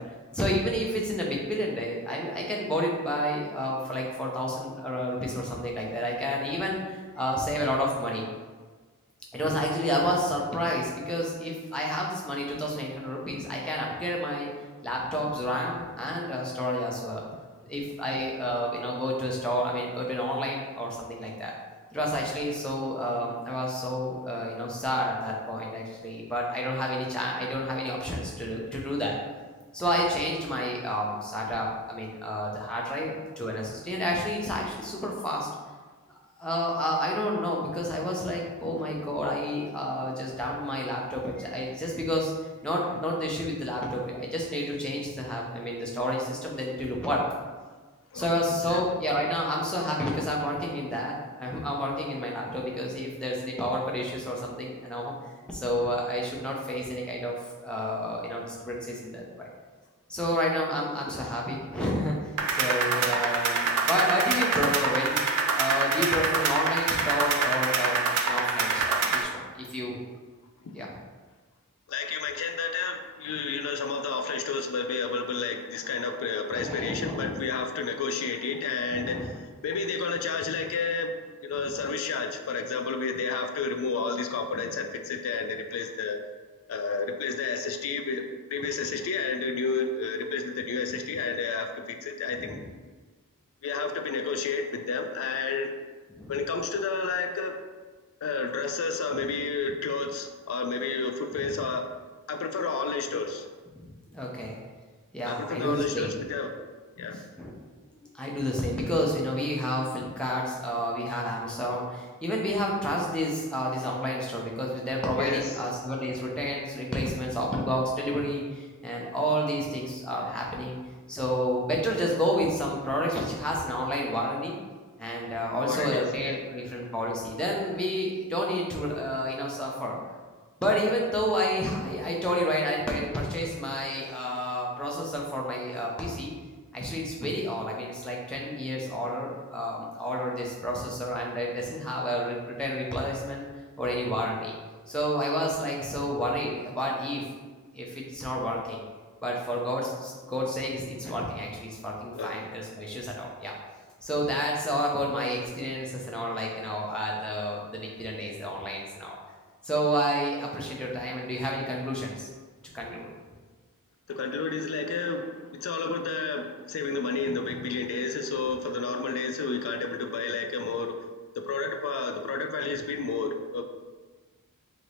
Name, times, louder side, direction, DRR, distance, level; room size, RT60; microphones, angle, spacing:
voice 1, 0.0-8.2 9.3-14.5 14.8-17.2 17.7-21.5 21.9-29.2 29.7-35.5 36.4-42.3 42.6-47.2 48.1-55.1 55.5-57.4 57.6-59.5 60.1-62.1 62.5-65.2 65.5-70.0 70.7-70.9 76.5-77.4 78.9-79.3 92.3-92.6 96.1-96.3 101.3-101.6 103.7-104.6 105.1-106.1 107.4-107.5 107.9-120.8 121.1-124.6 125.0-130.0 130.6-136.3 136.7-143.5 143.8-144.6 144.9-147.2 147.7-148.8 149.2-153.5 154.0-159.2 159.6-162.3 162.7-163.1, equal, 5° left, -3 dB, 0.6 m, -30 dB
voice 2, 38.6-39.1 40.0-40.1 48.1-48.3 48.7-48.8 70.6-70.9 71.9-81.1 81.4-86.2 86.7-88.2 88.5-92.8 93.6-95.8 96.3-97.5 98.2-101.9 102.3-103.5 105.3-106.6 107.0-107.2 115.2-115.6 125.6-126.4 152.1-152.4 164.1-171.1 171.4-173.6, left 4 dB, 65° left, 6 dB, 0.4 m, -31 dB
sound 1, 62.4-69.2, right 4 dB, 80° right, 0.5 m, -26 dB
3.2 x 2.9 x 3.9 m, 1.4 s
head